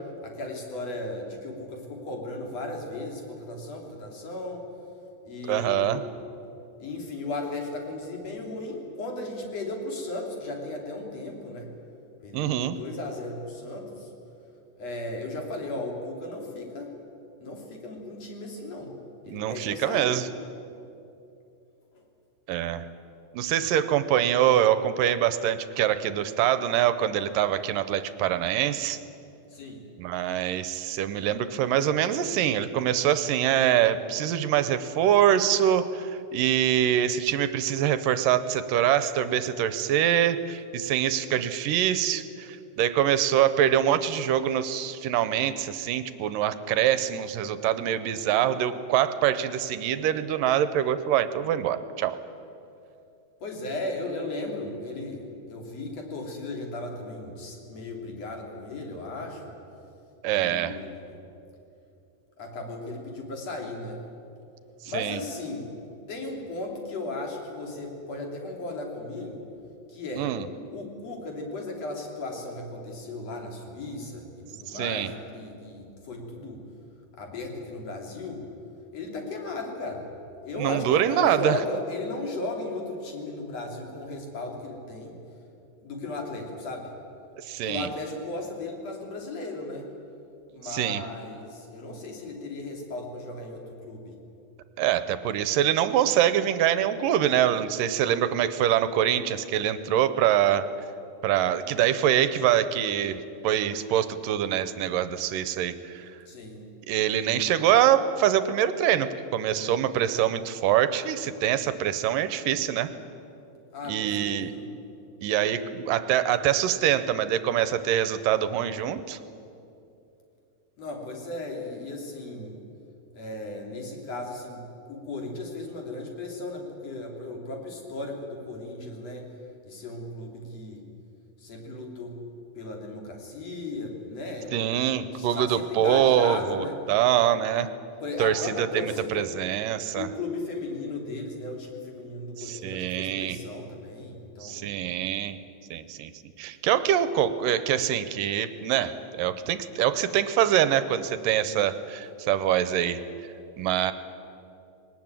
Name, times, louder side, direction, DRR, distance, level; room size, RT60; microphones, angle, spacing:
voice 1, 0.2-4.7 5.3-6.1 6.8-11.7 12.2-14.1 14.8-16.9 17.4-19.0 19.2-20.1 21.9-22.1 29.5-29.9 53.4-59.5 60.3-61.2 62.4-64.0 64.9-65.7 66.1-69.4 69.9-70.3 70.7-76.7 77.1-78.5 78.9-80.1 80.4-85.2 85.8-86.9 87.6-89.9 90.5-94.2 106.3-106.7 113.7-114.7 120.8-122.6 123.1-129.3 129.6-130.8 131.4-132.2 132.5-136.7 138.0-139.3 140.0-144.7, left 2 dB, 50° left, 1 dB, 3.9 m, -36 dB
voice 2, 5.5-6.0 12.3-12.8 19.3-20.3 22.5-22.9 23.3-29.0 30.0-52.2 60.2-60.8 64.9-65.2 70.2-70.5 74.7-75.1 80.6-81.6 87.5-87.9 90.6-91.0 94.8-100.7 101.2-106.1 106.9-112.9 113.9-114.5 115.2-119.2 134.5-137.7 138.2-140.1 142.4-143.4 144.4-145.4 145.7-146.1 146.4-153.0 153.6-153.9, right 10 dB, 75° right, 12 dB, 2.4 m, -24 dB
21.5 x 19.0 x 9.0 m, 2.7 s
omnidirectional pair, 4.1 m